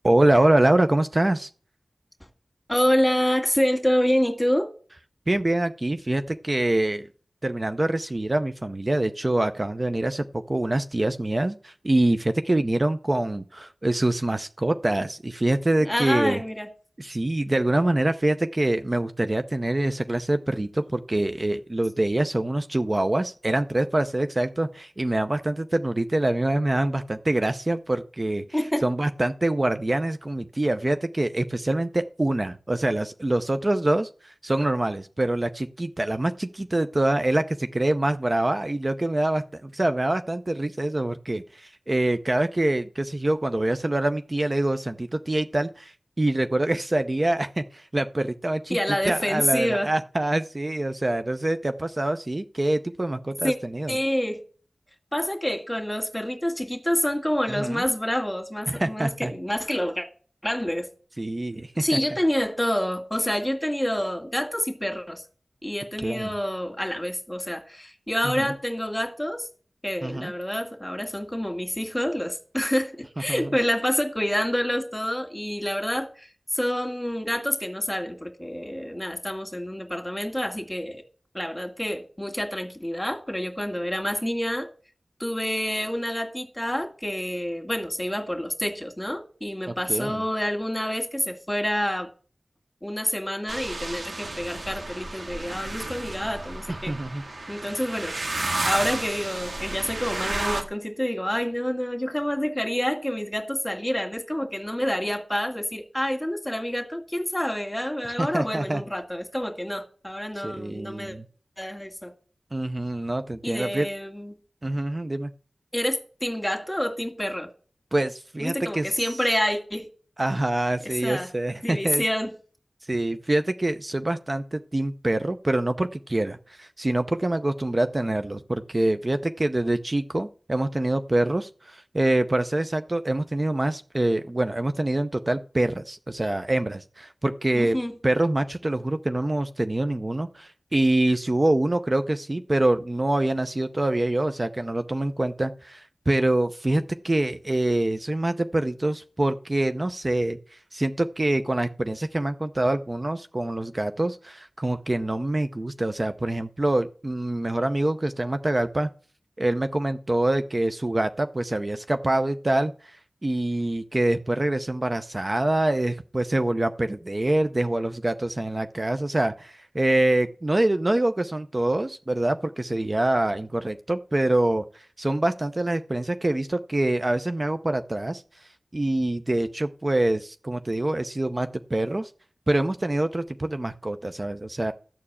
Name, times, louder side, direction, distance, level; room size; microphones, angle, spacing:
voice 1, 0.0-1.5 5.3-7.1 7.4-16.4 17.0-48.8 49.1-54.0 57.5-57.8 58.7-59.3 61.2-62.0 66.0-66.3 68.2-68.5 70.0-70.3 73.3-73.5 89.7-90.2 96.9-97.2 108.2-108.8 110.4-111.3 112.5-113.9 114.6-115.3 117.9-119.2 120.2-122.0 122.8-137.8 138.0-158.9 159.4-182.1 182.5-184.7, right 1 dB, 40° right, 0.6 m, -25 dB
voice 2, 2.7-4.7 15.8-16.7 28.5-28.8 48.7-49.9 53.4-53.6 53.9-54.4 55.1-60.1 60.4-60.9 61.8-65.2 65.6-69.5 69.8-81.0 81.3-84.7 85.2-92.1 92.8-96.9 97.5-111.2 111.6-112.1 113.4-114.4 115.7-117.5 118.4-119.9 120.8-121.3 121.6-122.3 137.5-137.9, equal, 10° left, 2.1 m, -27 dB
sound 1, 93.5-100.6, right 2 dB, 80° right, 1.9 m, -32 dB
13.5 x 4.6 x 8.6 m
wide cardioid pair, 45°, 0 cm